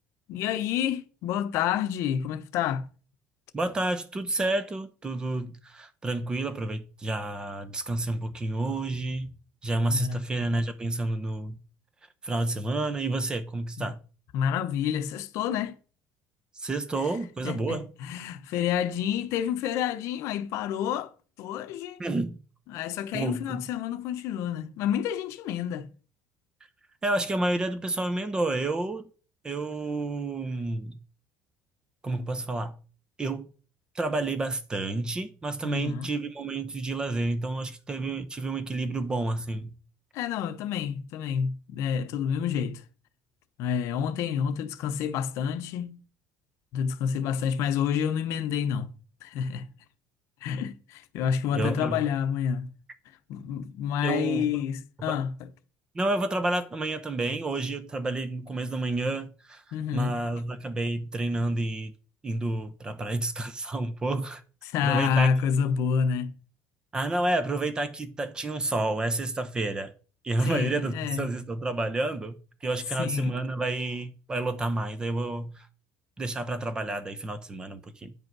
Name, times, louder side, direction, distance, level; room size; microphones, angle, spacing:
voice 1, 0.3-2.9 9.9-10.2 13.8-13.9 14.3-15.7 17.4-21.1 21.4-22.0 22.7-25.9 35.6-36.1 40.1-42.8 43.6-46.0 46.7-48.9 49.2-49.7 50.4-52.7 53.3-55.3 59.7-60.1 64.6-66.3 70.5-71.3 73.0-73.3, left 8 dB, 55° left, 0.9 m, -29 dB
voice 2, 3.5-9.3 9.6-11.6 12.2-14.0 16.5-17.9 22.0-22.4 23.1-23.6 27.0-29.0 29.4-31.0 32.0-32.8 33.2-33.5 33.9-39.7 51.5-52.0 54.0-54.6 55.1-55.2 55.9-61.9 62.2-64.4 64.8-65.3 66.9-69.9 70.2-75.7 76.2-78.1, right 2 dB, 15° right, 0.7 m, -30 dB
9.3 x 5.3 x 6.0 m
cardioid pair, 175°, 6 cm